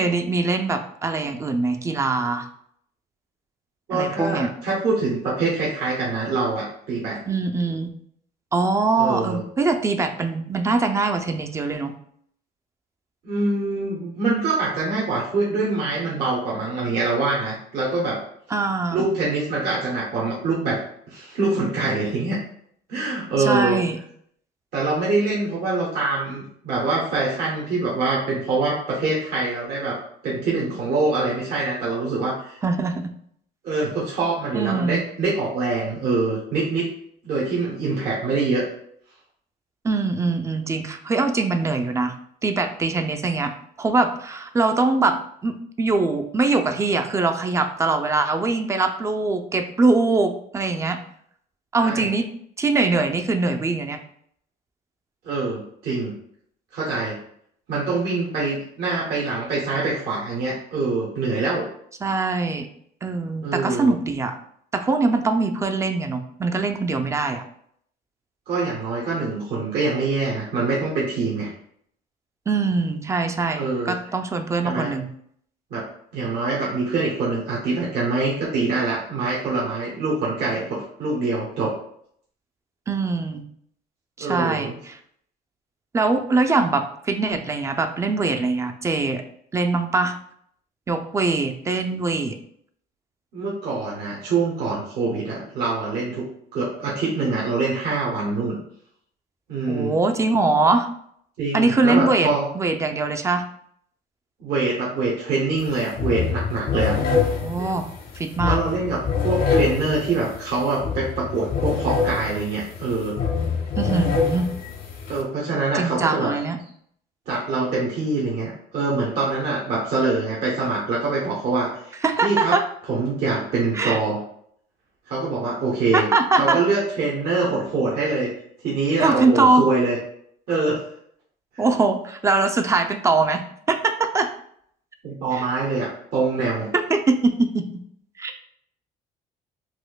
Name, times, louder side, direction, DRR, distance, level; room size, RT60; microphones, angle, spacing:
voice 1, 0.0-2.5 3.9-4.5 7.3-7.9 8.5-11.9 18.5-19.1 23.4-24.0 32.6-33.1 34.3-35.0 39.8-42.1 42.4-43.5 43.8-45.2 45.4-51.0 51.7-52.3 52.6-54.0 62.0-62.7 63.0-64.3 64.7-67.4 72.5-75.1 82.9-83.4 84.2-85.0 85.9-89.2 89.5-90.2 90.9-92.4 99.7-100.9 101.5-103.4 106.9-107.9 108.2-108.6 113.8-114.5 115.7-116.6 122.0-122.6 123.7-124.0 125.9-126.6 129.0-129.6 131.6-134.3 135.3-135.5 136.7-137.7 138.2-138.3, right 3 dB, 15° right, 6 dB, 0.4 m, -22 dB
voice 2, 3.9-7.2 9.0-9.4 13.2-18.2 18.9-20.8 21.1-22.4 22.9-23.8 24.7-32.6 33.6-36.9 37.2-38.6 51.8-52.1 55.2-56.1 56.7-57.2 57.7-61.7 63.4-63.9 68.5-71.5 73.5-74.0 74.6-74.9 75.7-75.9 76.1-81.8 84.2-84.8 93.3-96.3 96.5-98.6 99.5-100.0 101.4-102.5 104.4-107.0 107.5-107.7 108.5-109.0 109.2-113.2 115.1-116.3 117.3-122.6 122.9-124.2 125.1-126.1 126.3-128.3 128.6-130.0 130.5-130.8 131.5-131.7 135.0-136.7, right 3 dB, 70° right, -5 dB, 0.9 m, -24 dB
sound 1, 105.6-105.7 106.0-115.2, left 5 dB, 60° left, 0.7 m, -25 dB
4.2 x 2.5 x 2.2 m, 0.67 s
cardioid pair, 110°, 17 cm